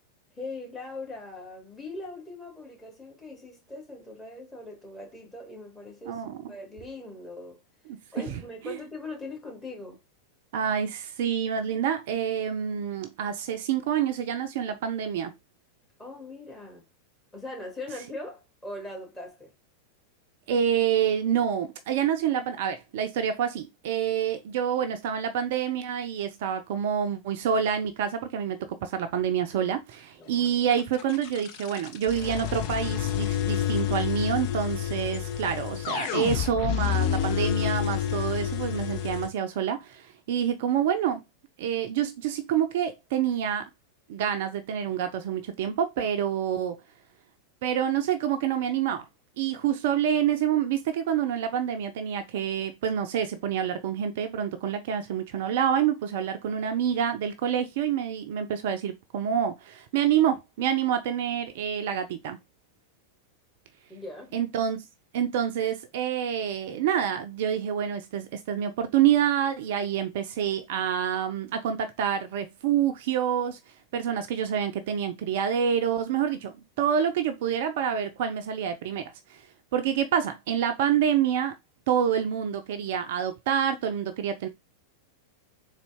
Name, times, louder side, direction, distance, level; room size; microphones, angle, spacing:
voice 1, 0.4-7.6 8.1-10.0 16.0-16.9 17.3-19.5 30.2-30.5 63.9-64.4, left 2 dB, 15° left, 1.9 m, -41 dB
voice 2, 6.1-6.5 8.6-8.8 10.5-15.3 20.5-41.2 41.6-43.6 44.1-46.8 47.6-49.0 49.4-62.4 64.3-64.8 65.1-73.6 73.9-79.4 79.7-81.5 81.9-84.5, right 9 dB, 50° right, 0.5 m, -27 dB
sound 1, 30.7-39.3, left 10 dB, 45° left, 0.6 m, -29 dB
3.9 x 2.5 x 3.4 m
figure-of-eight pair, 90°, 0 cm